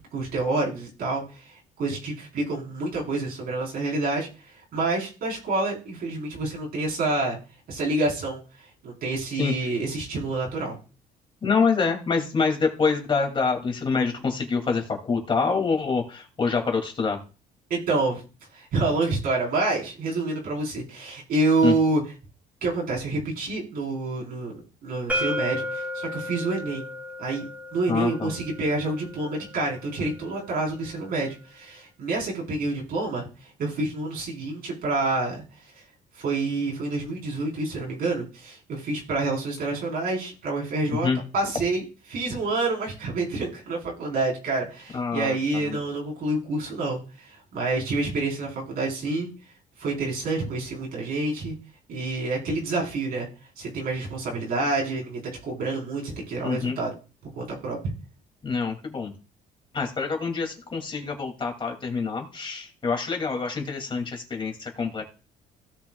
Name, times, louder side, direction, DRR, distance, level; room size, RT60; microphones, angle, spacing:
voice 1, 0.1-7.4 7.7-10.8 17.7-18.2 18.5-22.0 22.6-26.9 27.2-35.4 36.1-41.1 41.3-49.3 49.8-51.6 51.9-53.3 53.6-56.9 57.3-57.8, right 2 dB, 60° right, -2 dB, 4.1 m, -28 dB
voice 2, 11.4-17.2 21.6-21.7 27.9-28.3 41.0-41.2 44.9-45.8 56.4-56.8 58.4-59.1 59.7-65.0, left 5 dB, 30° left, 2 dB, 2.5 m, -26 dB
sound 1, 25.1-30.9, left 1 dB, 10° right, 2.8 m, -34 dB
16.5 x 5.9 x 2.3 m, 0.34 s
cardioid pair, 110°, 17 cm